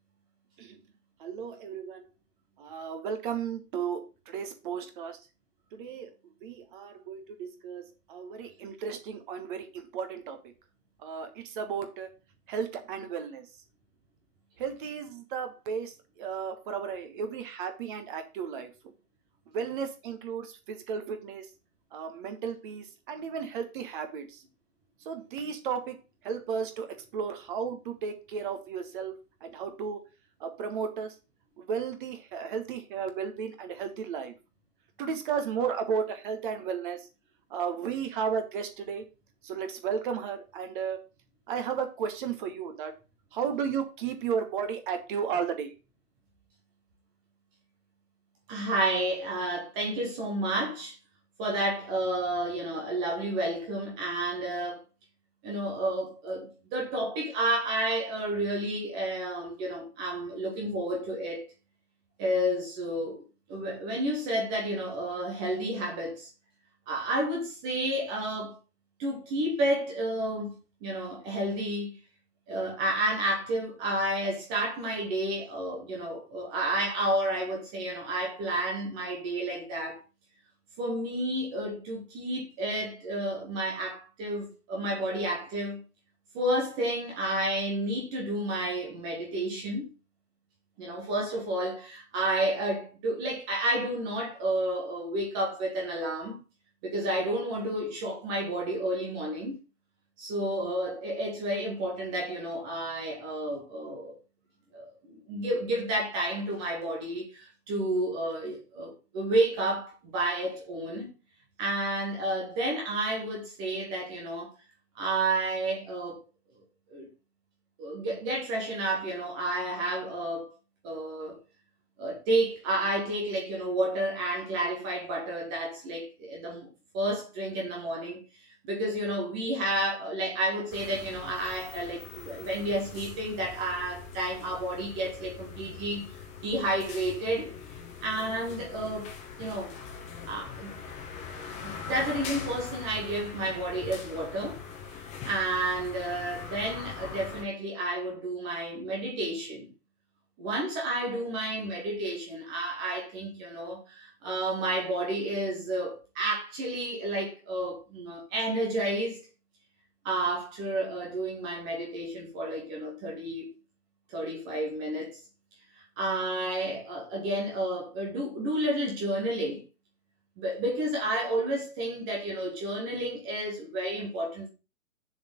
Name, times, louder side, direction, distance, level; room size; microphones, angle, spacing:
voice 1, 1.2-2.0 2.6-5.2 5.7-6.1 6.4-10.4 11.0-12.1 12.5-13.5 14.6-18.7 19.5-21.5 21.9-24.4 25.0-26.0 26.2-29.2 29.4-30.0 30.4-31.1 31.6-34.3 35.0-37.1 37.5-39.0 39.4-41.0 41.5-42.9 43.3-45.7, right 7 dB, 35° right, 1.4 m, -34 dB
voice 2, 48.5-51.0 51.4-54.8 55.4-61.5 62.2-63.2 63.5-66.3 66.9-68.6 69.0-72.0 72.5-80.0 80.8-85.8 86.3-89.9 90.8-96.4 96.8-99.6 100.2-104.2 104.7-111.1 111.6-114.5 115.0-116.2 116.9-117.1 117.8-120.5 120.8-121.4 122.0-126.7 126.9-128.2 128.6-136.1 136.4-137.5 138.0-139.1 139.4-139.7 140.3-140.8 141.5-144.6 145.2-149.7 150.4-159.3 160.0-163.5 164.1-165.2 166.0-169.6 170.4-174.5, right 1 dB, 5° right, 0.4 m, -31 dB
sound 1, 130.7-147.4, left 6 dB, 15° left, 1.0 m, -42 dB
6.9 x 4.2 x 6.6 m
hypercardioid pair, 140°, 44 cm